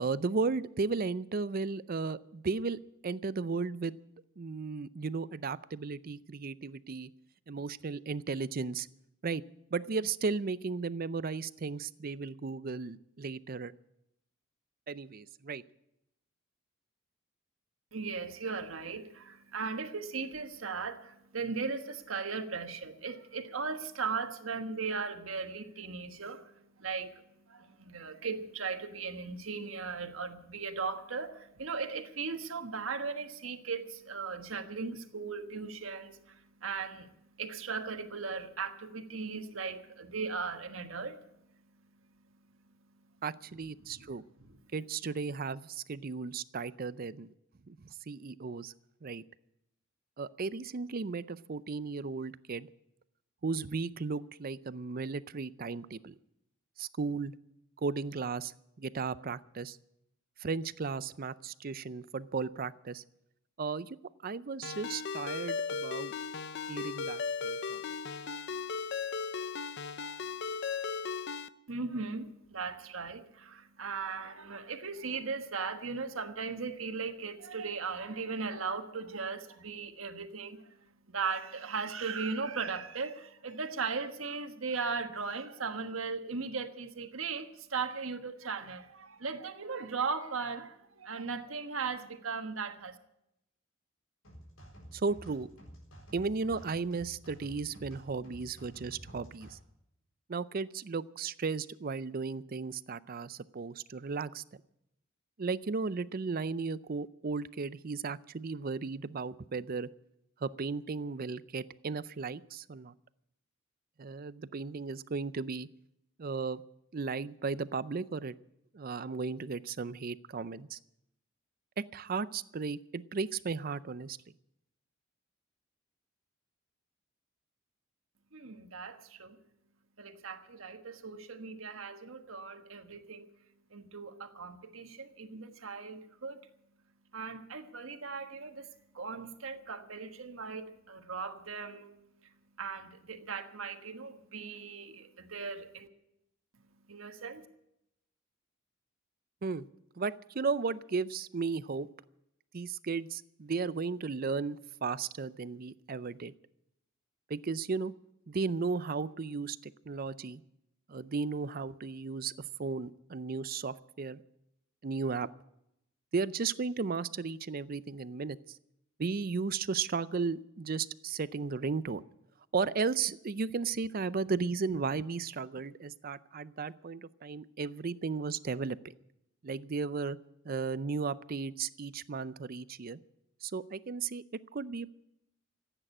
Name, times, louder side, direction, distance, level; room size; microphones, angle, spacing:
voice 1, 0.0-3.9 4.4-7.1 7.5-8.9 9.2-9.4 9.7-13.7 14.9-15.6 43.2-44.2 44.7-47.3 47.7-47.8 48.1-48.7 49.0-49.2 50.2-52.7 53.4-56.1 56.8-57.3 57.8-59.8 60.4-63.0 63.6-64.0 64.2-66.1 66.7-67.8 94.9-95.5 96.1-99.6 100.3-104.4 105.4-109.9 110.4-112.9 114.0-115.7 116.2-116.6 116.9-118.3 118.7-120.8 121.8-124.2 149.4-149.7 150.0-151.9 152.5-156.3 157.3-157.9 158.3-160.4 160.9-162.3 162.6-164.2 164.8-165.3 166.1-168.6 169.0-172.0 172.5-178.9 179.4-180.2 180.4-183.0 183.4-184.2 184.5-184.9, right 4 dB, 45° right, 0.5 m, -35 dB
voice 2, 17.9-43.2 43.9-44.1 44.5-44.7 71.7-93.0 128.3-129.4 130.0-133.3 133.7-136.4 137.1-142.0 142.2-145.9 146.7-147.4, right 5 dB, 90° right, 1.4 m, -38 dB
Ringtone, 64.6-71.5, left 5 dB, 55° left, 0.6 m, -36 dB
sound 1, 94.2-99.6, equal, 75° left, 4.2 m, -51 dB
15.0 x 9.0 x 10.0 m
head